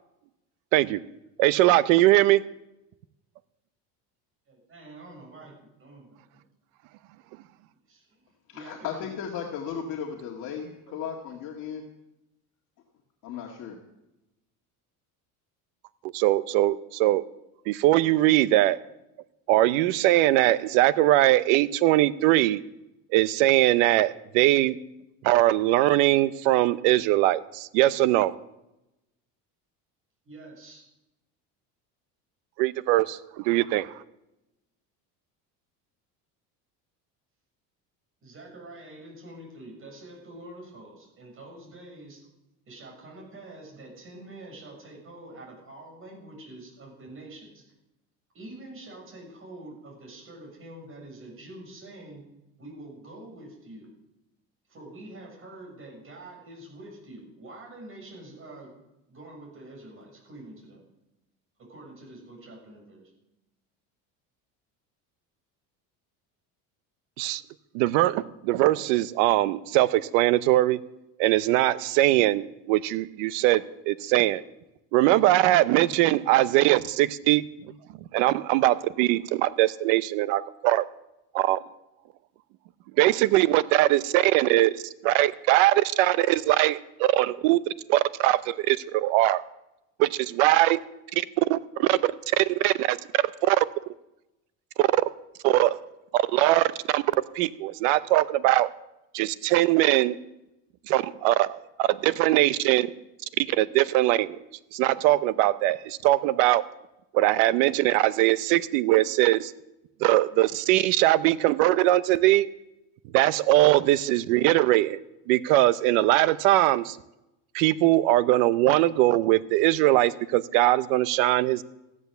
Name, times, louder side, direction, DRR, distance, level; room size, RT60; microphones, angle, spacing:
voice 1, 1.4-2.4 16.1-17.2 17.7-18.8 19.5-22.6 23.1-24.8 25.2-28.3 32.6-33.9 67.2-67.4 67.7-70.8 71.2-74.4 74.9-77.5 78.1-80.9 81.3-81.6 83.0-87.6 87.9-89.4 90.0-90.8 91.2-93.0 93.4-93.7 94.8-94.9 95.4-95.8 96.1-98.7 99.1-100.2 100.9-102.9 103.4-104.4 104.7-106.6 107.1-109.5 110.0-112.5 113.1-115.0 115.3-117.0 117.5-121.6, right 16 dB, 90° right, 16 dB, 0.8 m, -21 dB
voice 2, 4.5-5.5 5.8-6.4 7.9-8.0 8.5-9.1 30.2-30.8 38.2-42.2 42.7-47.6 48.3-52.2 52.6-53.9 54.7-58.7 59.1-60.8 61.6-63.0, right 1 dB, 35° right, -1 dB, 6.7 m, -45 dB
voice 3, 8.5-11.8 13.2-13.8, left 7 dB, 50° left, -1 dB, 2.0 m, -35 dB
15.0 x 10.5 x 6.9 m, 0.92 s
cardioid pair, 145°, 38 cm